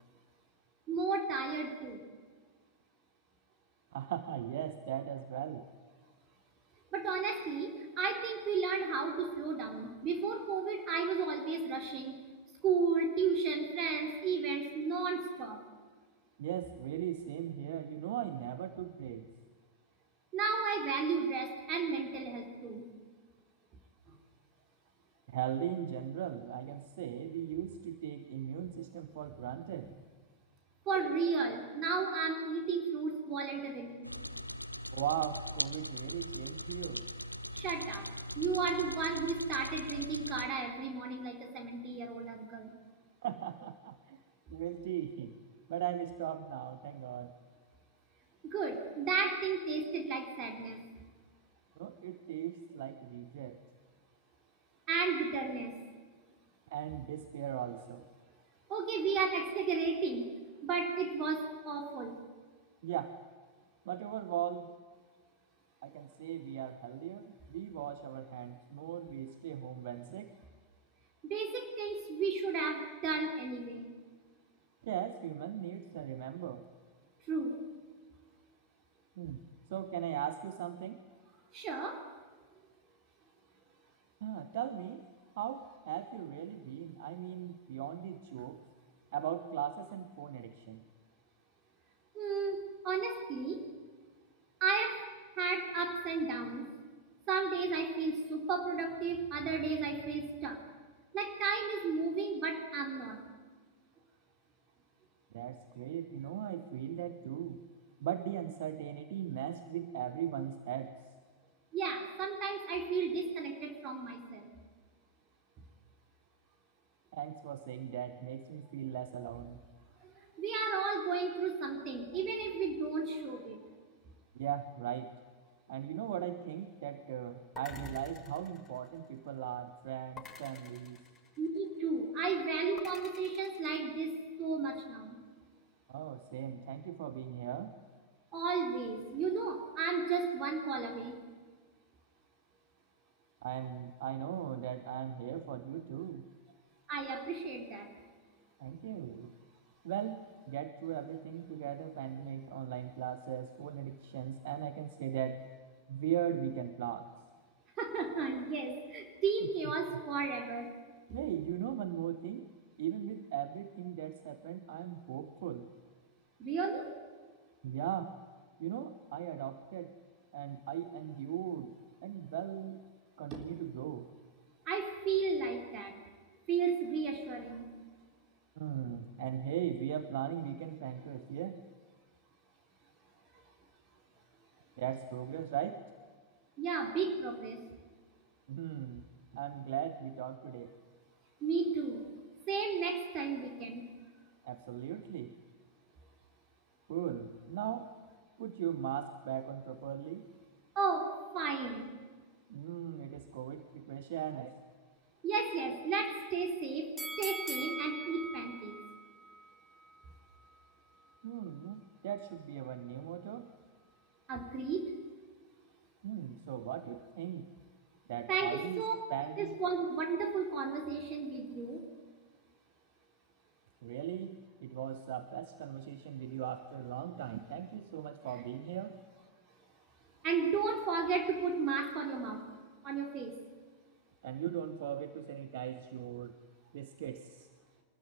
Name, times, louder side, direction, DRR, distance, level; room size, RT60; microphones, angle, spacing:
voice 1, 0.9-2.0 6.9-12.2 12.6-15.6 20.3-22.8 30.9-34.1 37.5-38.1 38.4-42.7 48.4-50.8 54.9-55.7 58.7-60.3 60.6-62.2 71.2-73.9 77.3-77.6 81.5-82.0 92.1-92.6 92.8-93.6 94.6-95.0 95.4-96.7 97.3-100.6 101.1-103.2 111.7-114.5 120.0-120.1 120.4-123.6 127.7-127.9 131.4-134.1 134.4-135.2 138.3-141.2 146.9-147.9 157.8-160.7 166.4-166.9 173.3-173.4 174.7-175.9 176.5-177.7 186.6-187.6 191.4-192.0 192.5-193.8 200.8-201.9 205.2-206.9 207.2-208.8 214.3-214.9 218.3-218.9 219.4-221.8 230.2-232.4 232.8-233.3, right 5 dB, 35° right, 2 dB, 3.8 m, -34 dB
voice 2, 3.9-5.7 16.4-19.3 25.3-29.9 34.9-37.1 43.2-44.2 44.5-45.3 45.7-47.3 51.8-53.6 56.7-58.1 62.8-63.2 63.8-64.7 65.8-70.3 74.8-76.6 79.2-79.4 79.7-81.0 84.2-85.0 85.4-88.6 89.1-90.8 105.3-107.6 108.0-111.1 117.1-119.6 124.3-125.1 125.7-131.0 135.9-137.7 143.4-146.2 148.6-149.3 149.8-155.4 155.9-157.1 159.4-159.7 161.1-162.5 162.8-165.7 167.6-168.1 168.6-169.9 170.3-171.7 172.0-172.8 173.2-174.1 178.6-181.6 184.8-185.8 188.5-189.0 189.3-190.7 194.4-195.3 196.9-197.9 198.4-200.3 202.5-204.6 211.2-213.5 216.0-217.5 218.1-218.8 219.1-219.6 223.8-229.0 234.2-236.3 236.7-237.5, right 11 dB, 55° right, 10 dB, 1.2 m, -38 dB
sound 1, 34.0-40.5, equal, 90° left, 0.7 m, -41 dB
sound 2, 127.5-129.3 130.2-131.8 132.8-133.8, left 5 dB, 15° left, 7.0 m, -51 dB
sound 3, 207.0-210.1 210.5-210.6, right 2 dB, 5° right, 1.2 m, -42 dB
25.0 x 21.5 x 9.6 m, 1.5 s
figure-of-eight pair, 90°, 0 cm